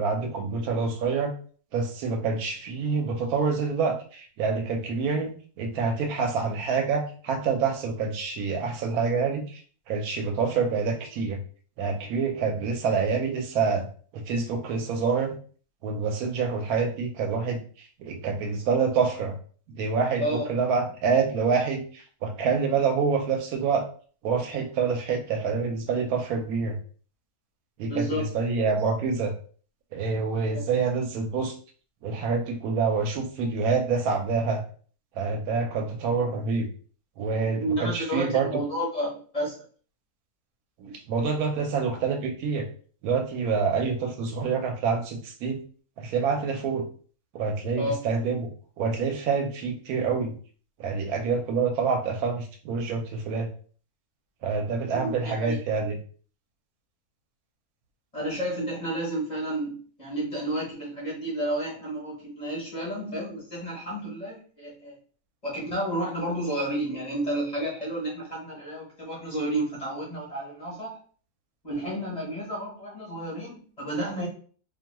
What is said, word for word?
عندي كمبيوتر أنا صغير، بس ما كانش فيه متطور زي دلوقتي، يعني كان كبير أنت هتبحث عن حاجة حتى البحث ما كانش أحسن حاجة يعني، ما كانش متوفر بيانات كتير، يعني الكبير كان لسه على أيامي لسه الفيسبوك لسه ظاهر والماسنجر والحاجات دي، كان واحد كان بالنسبة لنا طفرة، دي واحد اه. ممكن أبعت آد لواحد وأتكلم أنا وهو في نفس الوقت، وهو في حتة وأنا في حتة، فده بالنسبة لي طفرة كبيرة، دي كانت بالظبط. بالنسبة لي معجزة. إيه، وازاي انزل بوست والحاجات دي كلها واشوف فيديوهات ناس عاملاها، فده كان تطور رهيب. وما انما كانش فيه دلوقتي برضو الموضوع بقى اسهل. موضوع دلوقتي اسهل واختلف بكتير. دلوقتي بقى اي طفل صغير هتلاقيه عنده ست سنين هتلاقيه معاه تليفون، وهتلاقيه اه. بيستخدمه، وهتلاقيه فاهم فيه كتير قوي، يعني اجيال كلها طبعا بتبقى فاهمة في التكنولوجيا والتليفونات، فده من اهم دي الحاجات حقيقة. يعني. انا شايف ان احنا لازم فعلا يعني نبدا نواكب الحاجات دي، ده لو احنا ما واكبناهاش فعلا فاهم، بس احنا الحمد لله آه، آه، واكبناها من واحنا برضو صغيرين. يعني انت الحاجه الحلوه ان احنا خدنا القرايه والكتاب واحنا صغيرين فتعودنا وتعلمناها صح، ولحقنا الاجهزه برضو واحنا صغيرين فبدانا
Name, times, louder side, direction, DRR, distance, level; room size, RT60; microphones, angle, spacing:
voice 1, 0.0-1.3 1.7-5.3 5.6-9.6 9.9-11.4 11.8-13.9 14.1-15.4 15.8-17.6 18.0-19.4 19.7-23.8 24.2-26.8 27.8-29.3 29.9-31.5 32.0-34.6 35.2-36.7 37.2-38.5 40.8-42.7 43.0-45.6 46.0-46.9 47.3-48.5 48.8-50.3 50.8-53.5 54.4-56.0, right 5 dB, 80° right, 4 dB, 1.1 m, -27 dB
voice 2, 27.8-28.3 30.5-30.6 37.6-39.5 47.8-48.0 54.9-55.1 55.4-55.6 58.1-64.9 65.4-71.0 71.6-74.3, right 1 dB, 30° left, -5 dB, 1.4 m, -31 dB
2.8 x 2.8 x 2.2 m, 0.43 s
omnidirectional pair, 1.6 m